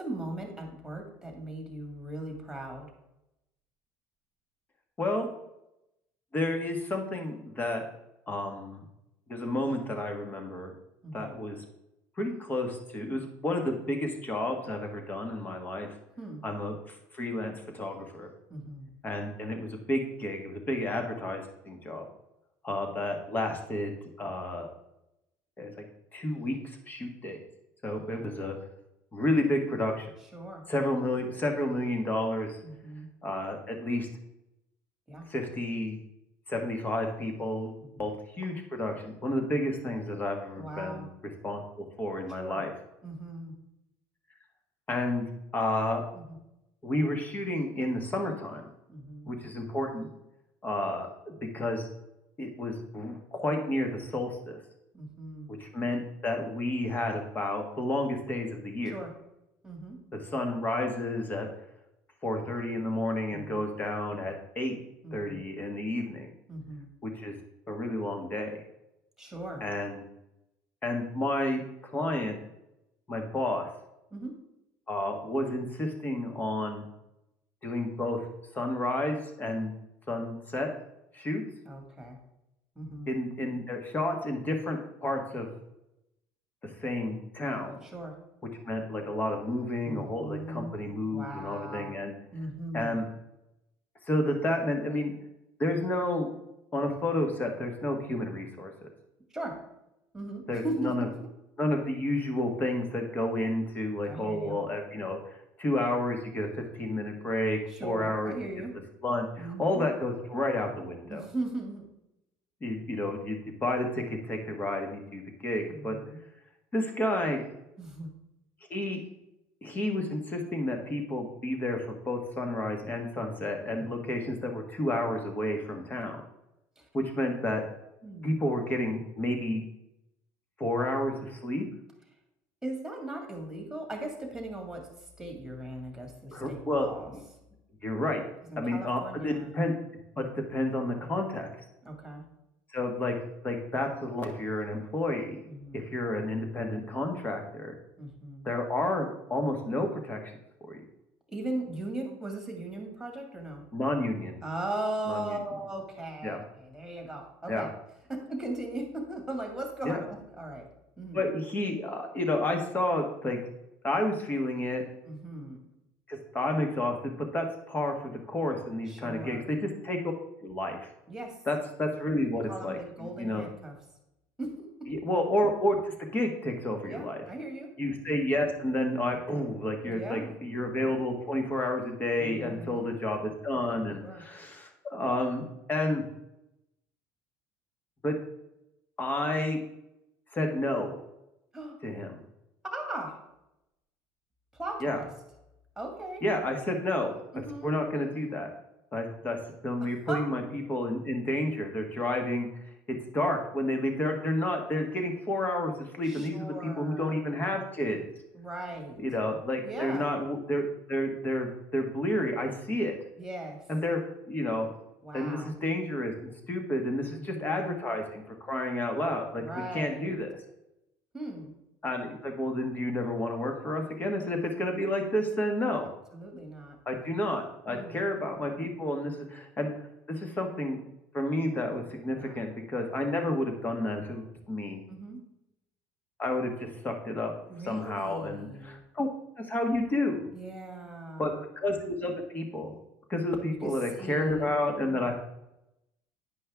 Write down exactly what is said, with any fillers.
A moment at work that made you really proud. Well, there is something that um, there's a moment that I remember that Mhm. was pretty close to. It was one of the biggest jobs I've ever done in my life. Hmm. I'm a freelance photographer, Mhm. and and it was a big gig. It was a big advertising job uh, that lasted. Uh, it was like two weeks of shoot days, so it was a really big production, Sure. several million, several million dollars, Mhm. uh, at least Yeah. fifty, seventy-five people, involved, huge production, one of the biggest things that I've ever been Wow. responsible for in my Sure. life. Mhm. And uh, Mhm. we were shooting in the summertime, Mhm. which is important uh, because it was r- quite near the solstice, Mhm. which meant that we had about the longest days of the year. Sure. Mhm. The sun rises at four thirty in the morning and Mhm. goes down at Mhm. eight thirty in the evening, Mhm. which is a really long day. Sure. And and my client, my boss, Mhm. uh, was insisting on doing both sunrise and sunset shoots Okay. Mhm. in in uh, shots in different parts of the same town, Sure. which meant like a lot of moving, a whole like Mhm. company moves and everything. Wow. And Mhm. um, so that that meant, I mean, there's no on a photo set, there's no human resources. Sure. Mhm. There's none of none of the usual things that go into I like, hear oh, you. well, ev you know, two hours, you get a fifteen-minute break, four Sure. I hours, you hear get you. this lunch. All Mhm. that goes right out the window. You you know, you you buy the ticket, take the ride, and you do the gig. But Mhm. this guy, he he was insisting that people be there for both sunrise and sunset and Mhm. locations that were two hours away from town, which meant that Hmm. people were getting maybe four hours of sleep. Is that not illegal? I guess depending on what state you're in, I guess the Cor state well, laws. you're right. Because I in mean, uh, but it California depends but it depends on the context. okay. So, like like, that's the law if you're an employee. Mhm. If you're an independent contractor, Mhm. there are almost no protections for you. Even union? Was this a union project or no? Non-union, Oh, non-union. okay. Yeah, There you go. yeah, Okay. Continue. I'm like, "What's yeah. going on?" Alright. Mhm. But he, uh, you know, I saw, like I was feeling it Mhm. 'cause I'm exhausted, but that's par for the course in these kinda gigs. Sure. They just take over your life. Yes. That's that's really We what call it's them like, the y you golden know? handcuffs. Y well, or or just the gig takes over your Yeah, life. I hear you. You say yes, and then I boom, like, you're like, Yeah. you're available twenty-four hours a day until the Mhm. job is done, and, Sure. um, and but I said no to him. Ah! Plot Yeah. twist. Okay. Yeah, I said no. I said, "We're Mhm. not gonna do that." I I said, "Then we're putting my people in in danger. They're driving. It's dark when they leave. They're they're not they're getting four hours of sleep, and these are the people who don't Sure. even have kids." You Right. know, like, they're Yeah. not w they're they're they're they're bleary. I see it, and Yes. they're you know, and this is Wow. dangerous and stupid, and this is just Mhm. advertising for crying out loud. Like, we can't do Right. this. Hmm. And he's like, "Well, then do you never wanna work for us again?" I said, "If it's gonna be like this, then no. Absolutely not. I do not. I Hmm. care about my people, and this is and this is something for me that was Wow. significant because I never would have done that if it was me. Mhm. I would have just sucked it up somehow and, Really? "Oh, that's how you do." But Yeah. because it was other people, because it was You could people that I cared see. about and that I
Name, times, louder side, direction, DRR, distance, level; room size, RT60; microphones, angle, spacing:
voice 1, 0.0-2.9 11.0-11.4 16.2-16.4 18.5-18.9 28.1-28.4 30.3-30.6 32.6-33.1 35.1-35.3 37.8-38.1 40.6-41.1 42.4-42.6 43.0-43.5 46.1-46.4 48.9-49.3 54.9-55.6 58.9-59.1 59.6-60.0 63.3-63.6 65.0-65.4 66.5-66.9 69.2-69.6 74.1-74.3 81.6-82.2 82.8-83.1 87.8-88.1 89.8-90.8 91.1-92.0 92.3-93.0 99.3-99.6 100.1-101.2 104.0-104.6 107.7-108.7 109.4-109.9 111.1-111.9 115.7-116.2 117.8-118.1 123.8-124.0 126.8-126.9 128.0-128.5 132.6-134.9 135.2-137.1 138.5-139.5 141.8-142.2 145.5-145.8 148.0-148.5 151.3-153.6 154.4-157.7 158.1-160.7 161.0-161.2 165.0-165.6 168.9-169.5 171.1-171.4 172.4-173.7 174.4-174.9 176.8-177.7 179.8-180.3 182.2-182.9 184.0-184.2 191.5-191.8 192.6-193.2 194.5-195.1 195.8-196.3 197.3-197.8 199.8-200.2 206.0-207.2 208.3-209.0 209.6-210.1 213.2-213.6 215.0-215.5 217.1-217.8 219.4-220.2 221.1-221.5 226.1-226.8 227.7-228.0 232.1-232.5 234.9-235.2 237.5-238.8 240.3-241.4 243.6-244.5, right 1 dB, 5° right, 1 dB, 2.1 m, -38 dB
voice 2, 5.0-5.3 6.3-7.8 8.3-8.8 9.3-10.7 11.1-11.6 12.2-15.9 16.4-18.3 19.0-22.1 22.6-23.9 24.2-24.7 25.6-25.8 26.1-26.6 26.9-27.4 27.8-28.6 29.1-30.1 30.7-32.6 33.2-34.1 35.3-36.0 36.5-41.1 41.4-42.7 44.9-45.2 45.5-46.0 46.8-48.6 49.3-50.1 50.6-51.9 52.4-54.6 55.5-58.9 60.3-61.5 62.2-64.8 65.1-66.3 67.0-67.3 67.7-68.6 69.6-70.0 70.8-72.4 73.1-73.7 74.9-76.8 77.6-78.2 78.5-79.7 80.1-80.7 81.1-81.4 83.1-85.5 86.8-87.8 88.6-92.1 92.7-93.0 94.1-95.1 95.6-96.3 96.7-98.7 100.5-101.1 101.6-105.2 105.6-108.3 109.0-111.2 112.6-116.0 116.7-117.4 118.7-119.0 119.6-126.1 126.9-127.6 128.2-129.6 130.6-131.6 136.3-137.2 137.8-138.2 138.6-139.7 140.2-141.5 142.7-143.1 143.4-145.4 145.7-147.8 148.4-150.3 150.7-150.8 153.7-154.4 155.1-155.4 156.2-156.4 157.5-157.7 159.8-160.0 161.1-163.4 163.8-164.8 166.1-170.0 170.4-170.9 171.5-173.4 174.9-177.2 177.8-186.0 188.0-188.1 189.0-189.6 190.3-190.9 191.8-192.2 194.8-195.0 196.2-198.5 198.9-199.4 199.6-202.5 202.9-208.0 209.0-213.0 213.7-214.7 215.1-220.3 221.8-225.9 226.9-229.7 230.1-230.8 231.1-234.8 236.2-237.3 237.6-239.1 239.4-240.3 241.2-242.7 243.1-245.1, left 1 dB, 25° left, 4 dB, 1.5 m, -31 dB
9.8 x 5.3 x 3.5 m, 0.87 s
supercardioid pair, 110°, 7 cm